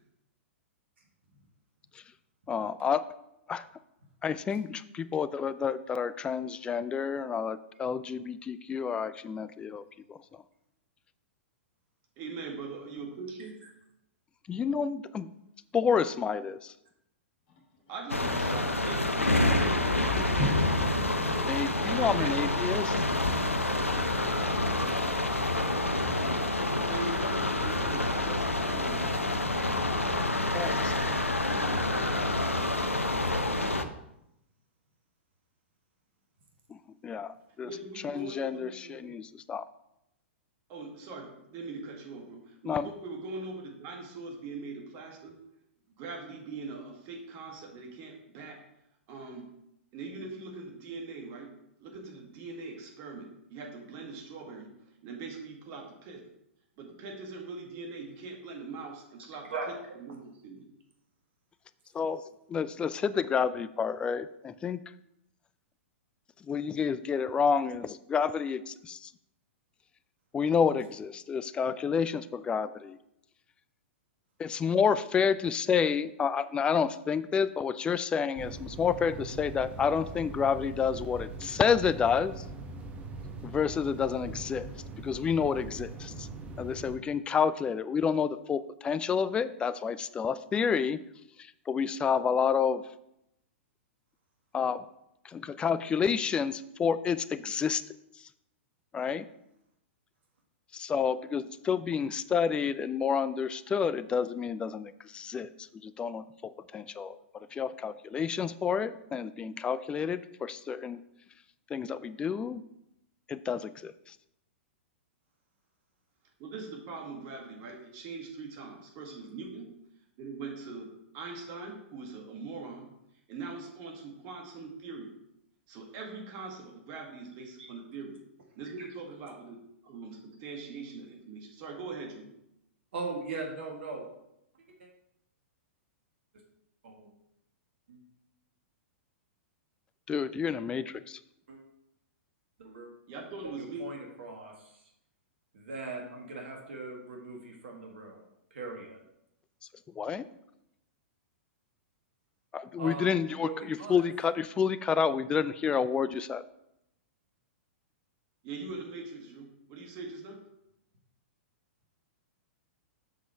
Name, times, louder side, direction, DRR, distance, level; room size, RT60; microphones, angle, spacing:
voice 1, 2.5-3.0 3.5-3.6 4.2-9.8 10.1-10.2 14.5-15.3 15.7-16.7 21.5-22.9 30.5-30.9 37.0-37.7 38.0-39.7 42.7-42.9 61.9-62.2 62.5-64.8 66.5-69.1 70.3-73.0 74.4-82.3 83.4-84.7 85.0-86.3 86.6-91.0 91.7-92.8 94.5-94.8 95.3-97.8 98.9-99.3 100.7-105.5 105.8-107.2 107.5-111.0 111.7-112.6 113.3-113.9 140.1-141.2 150.0-150.3 152.5-156.4, left 6 dB, 15° left, 15 dB, 0.3 m, -29 dB
voice 2, 12.2-13.5 17.9-22.3 26.9-29.1 37.6-39.2 40.7-45.4 46.0-48.6 49.1-49.5 49.9-51.5 51.8-54.7 55.0-56.2 56.8-59.5 60.0-60.7 116.4-119.7 120.2-120.9 121.1-122.9 123.3-125.1 125.7-128.1 128.6-129.6 129.8-132.3 143.1-143.9 158.4-160.4, right 3 dB, 35° right, 2 dB, 2.0 m, -42 dB
sound 1, 17.5-19.8 20.2-24.4, left 1 dB, 45° left, 2.6 m, -39 dB
sound 2, 18.1-33.8, left 2 dB, 85° left, 0.7 m, -28 dB
voice 3, 59.2-59.7 119.0-119.2 127.6-127.7 132.9-134.1 134.8-134.9 136.8-137.1 137.9-138.0 141.5-141.6 142.6-142.9 143.6-144.8 145.5-148.2 148.5-149.0 152.8-154.1, right 3 dB, 60° right, 1 dB, 1.8 m, -40 dB
sound 3, 78.4-87.0, right 3 dB, 20° right, 1.1 m, -42 dB
7.5 x 6.2 x 4.5 m, 0.81 s
figure-of-eight pair, 105°, 7 cm